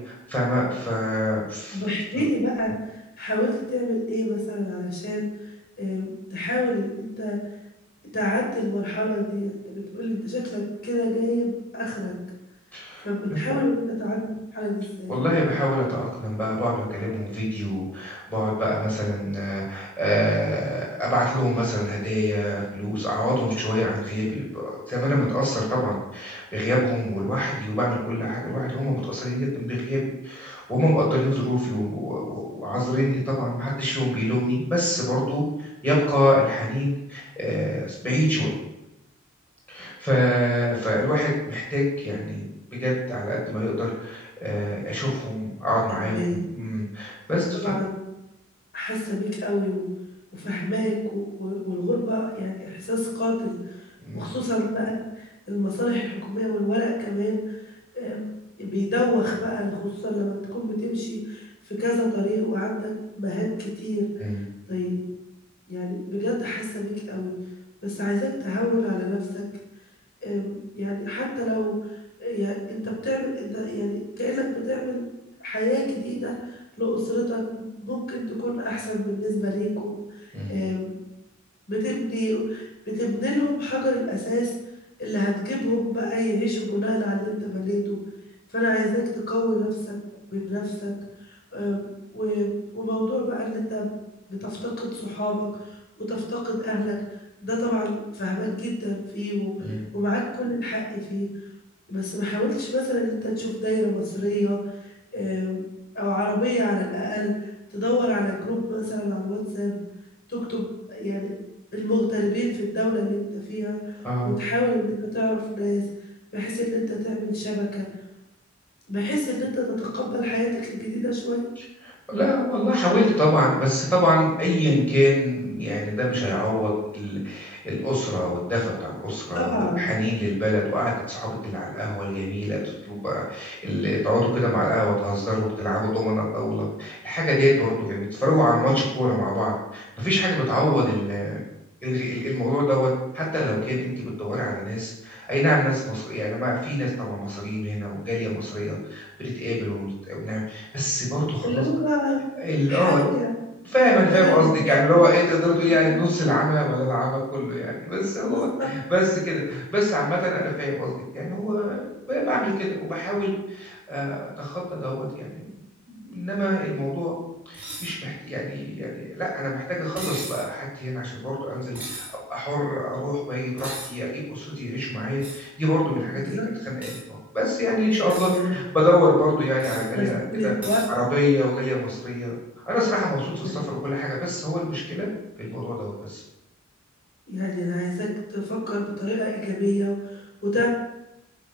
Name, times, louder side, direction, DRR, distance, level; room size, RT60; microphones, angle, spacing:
voice 1, 0.0-1.8 2.1-2.3 12.7-13.6 15.1-38.5 39.7-42.4 42.7-47.7 54.0-54.3 64.2-64.4 80.3-80.6 99.6-99.8 114.0-114.3 122.1-141.4 141.8-142.9 143.1-151.6 152.4-153.1 153.7-165.4 165.9-167.1 167.5-172.0 172.3-176.4 176.6-180.5 180.9-182.3 182.7-185.1 185.4-186.2, left 1 dB, 10° left, -5 dB, 7.2 m, -25 dB
voice 2, 1.7-7.4 8.1-12.1 13.0-15.2 46.0-46.4 47.3-48.0 48.7-49.9 50.3-53.8 54.1-58.3 58.6-64.1 64.7-65.0 65.7-67.3 67.8-69.4 70.2-71.7 72.2-75.0 75.4-77.4 77.8-81.0 81.7-84.6 85.0-88.0 88.5-89.9 90.3-90.9 91.3-93.9 94.3-97.0 97.4-99.5 99.9-101.3 101.9-105.6 106.0-109.8 110.3-111.3 111.7-114.0 114.2-115.8 116.3-117.9 118.9-121.5 129.3-129.9 151.4-152.2 152.7-153.3 154.1-155.0 155.9-156.0 158.3-158.7 176.1-176.5 178.0-178.6 179.9-180.8 183.4-183.6 187.3-190.7, left 1 dB, 50° left, -2 dB, 6.9 m, -27 dB
sound 1, 167.5-167.9 170.0-170.5 171.7-172.1 173.6-173.9 175.2-175.5 176.8-177.0 177.9-178.4 179.6-179.9 180.6-180.9, right 1 dB, 10° right, 7.0 m, -36 dB
14.5 x 9.2 x 7.3 m, 0.91 s
head